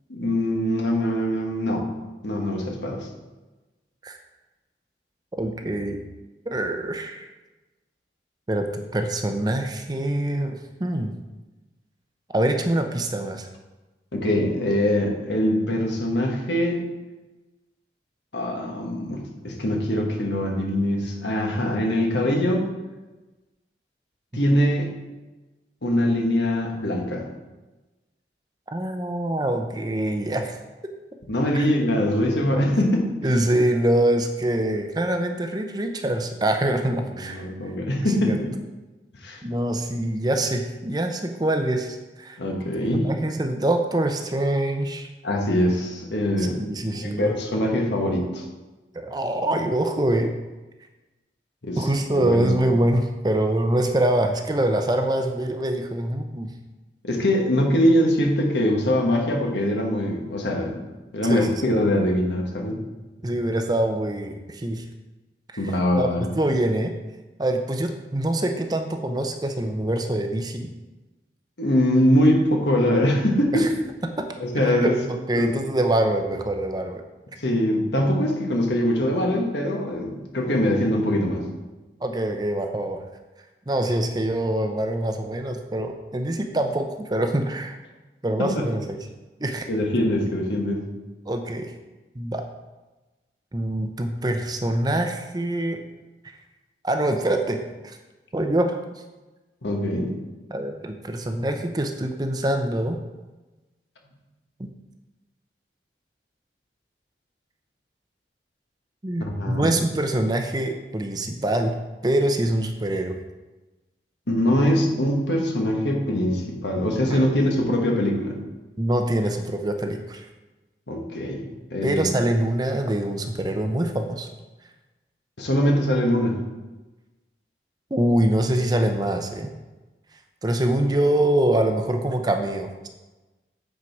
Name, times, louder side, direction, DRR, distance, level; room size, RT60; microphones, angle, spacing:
voice 1, 0.1-1.9 2.2-3.1 14.1-16.8 18.3-22.7 24.3-24.9 25.8-27.3 31.3-33.1 37.1-38.5 39.2-39.4 42.4-43.0 45.2-46.6 47.0-48.4 51.6-52.5 57.0-60.8 61.1-62.8 65.6-66.3 71.6-73.7 74.4-75.0 75.3-75.5 77.4-81.5 88.4-88.6 89.7-90.8 99.6-100.1 109.2-109.8 114.3-118.4 120.9-122.0 125.4-126.4, left 1 dB, 85° left, 1 dB, 1.5 m, -23 dB
voice 2, 5.4-6.0 6.5-7.3 8.5-11.1 12.3-13.5 28.7-30.6 31.5-31.7 32.7-32.8 33.2-37.5 38.0-38.4 39.4-42.4 42.6-45.1 46.4-47.3 48.9-50.3 51.8-56.5 61.2-61.5 63.2-64.8 65.5-65.6 66.0-66.9 67.4-70.7 73.5-73.7 74.0-74.3 74.5-77.0 82.0-83.0 83.7-87.8 88.2-89.0 89.4-89.7 91.3-91.7 92.1-92.4 93.5-95.8 96.2-96.4 96.8-97.6 97.8-98.0 98.3-98.8 100.5-103.0 109.0-111.7 112.0-113.2 117.1-117.2 118.8-120.3 121.8-124.3 127.9-129.5 130.4-132.9, right 1 dB, 25° right, 5 dB, 0.6 m, -24 dB
8.5 x 4.6 x 4.7 m, 1.1 s
head